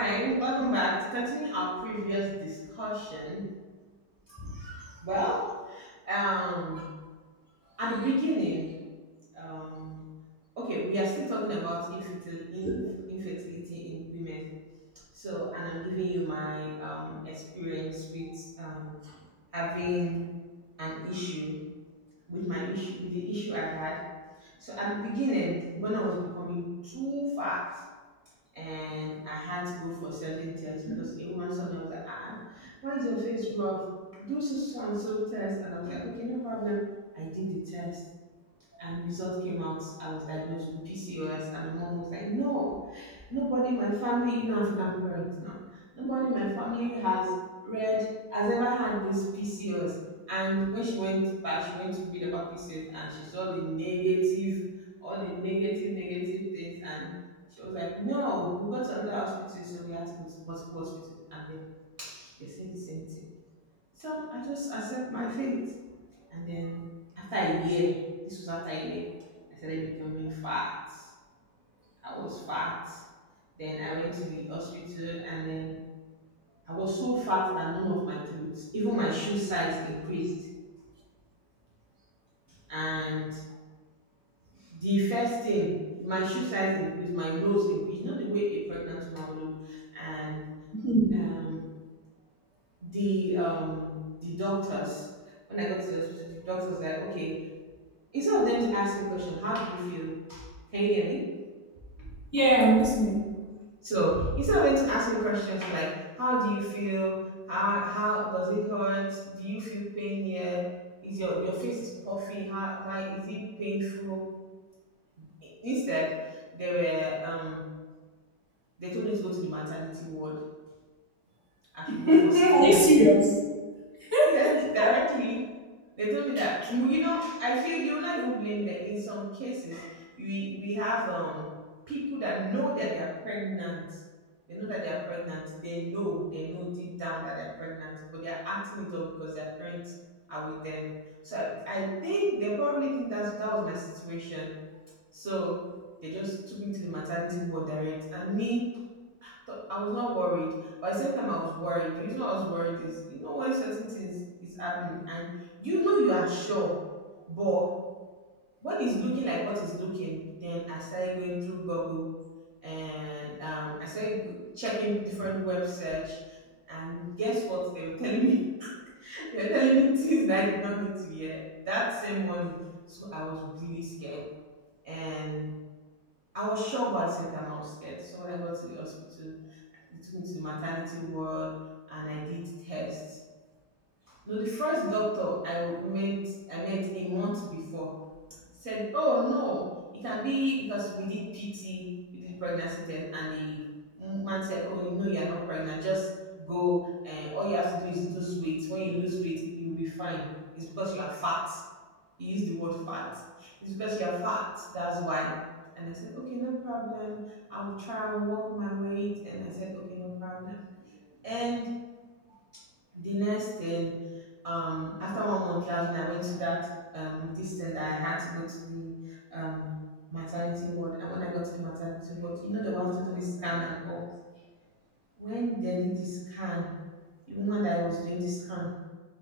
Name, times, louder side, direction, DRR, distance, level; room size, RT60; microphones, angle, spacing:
voice 1, 0.0-3.5 4.7-6.9 7.8-8.7 9.3-10.0 10.6-14.4 15.1-18.9 19.5-20.2 20.8-21.6 22.3-24.1 24.4-27.8 28.5-36.8 37.1-38.0 38.8-50.0 50.3-54.6 55.0-57.1 57.6-61.6 62.0-63.2 64.0-65.6 66.3-66.8 67.2-68.0 68.2-69.1 69.5-71.1 72.0-73.0 73.6-75.8 76.6-80.5 82.7-83.4 84.6-90.4 91.1-91.6 92.8-95.1 95.5-97.5 98.1-101.3 102.0-102.1 103.8-107.2 107.5-110.7 111.0-114.2 115.2-117.6 118.8-120.3 121.7-122.8 124.0-125.4 126.0-131.6 131.9-134.0 134.5-139.9 140.3-140.9 141.2-144.5 145.1-145.6 146.0-148.7 149.2-155.3 155.6-156.8 157.3-157.8 158.6-162.1 162.6-166.4 166.7-172.5 172.9-174.3 174.8-175.5 176.3-179.6 180.0-181.6 181.9-183.2 184.2-188.0 188.6-193.6 194.0-196.1 196.4-200.3 200.5-201.6 202.2-205.4 205.8-207.2 207.5-211.7 212.5-212.6 212.9-219.7 220.1-224.0 225.2-226.7 227.3-228.7, equal, 55° right, -6 dB, 0.8 m, -31 dB
voice 2, 90.7-91.2 102.3-103.3 121.9-123.3 124.1-124.3 124.8-124.9, equal, 15° left, -6 dB, 0.5 m, -21 dB
5.0 x 2.1 x 3.8 m, 1.4 s
omnidirectional pair, 2.0 m